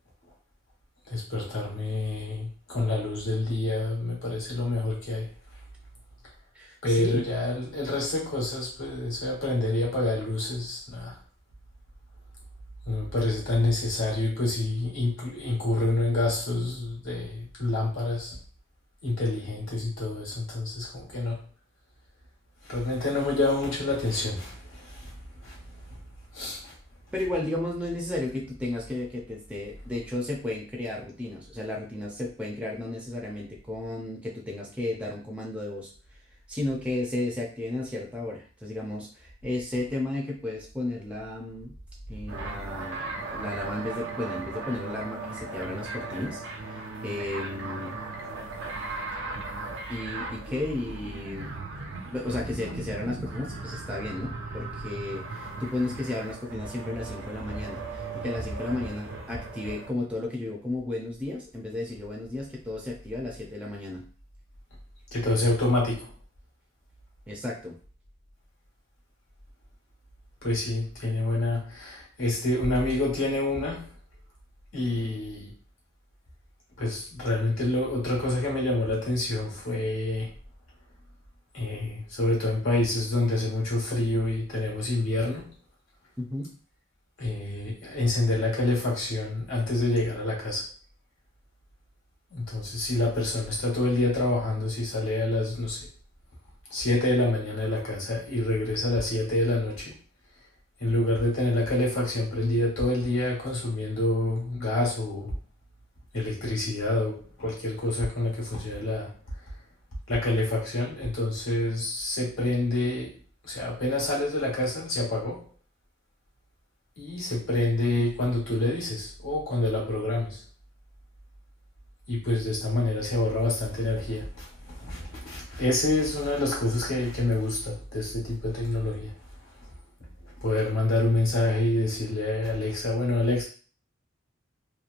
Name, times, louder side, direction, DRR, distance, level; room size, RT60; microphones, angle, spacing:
voice 1, 1.1-5.3 6.8-11.2 12.8-18.4 19.0-21.4 22.6-25.1 25.4-25.6 26.3-26.7 65.1-66.1 70.4-73.9 74.7-75.5 76.8-80.3 81.5-85.5 87.2-90.7 92.3-95.9 96.7-100.0 100.8-105.3 106.1-109.1 110.1-113.1 113.4-115.5 117.0-120.4 122.1-129.1 130.2-133.4, left 2 dB, 90° left, -4 dB, 1.3 m, -27 dB
voice 2, 6.5-7.3 27.1-35.9 36.5-41.7 42.1-48.0 49.9-51.5 52.1-64.0 67.3-67.8 86.2-86.5, left 2 dB, 5° right, -2 dB, 0.5 m, -33 dB
sound 1, 42.3-59.9, right 3 dB, 65° right, 0.5 m, -37 dB
2.9 x 2.1 x 2.5 m, 0.39 s
head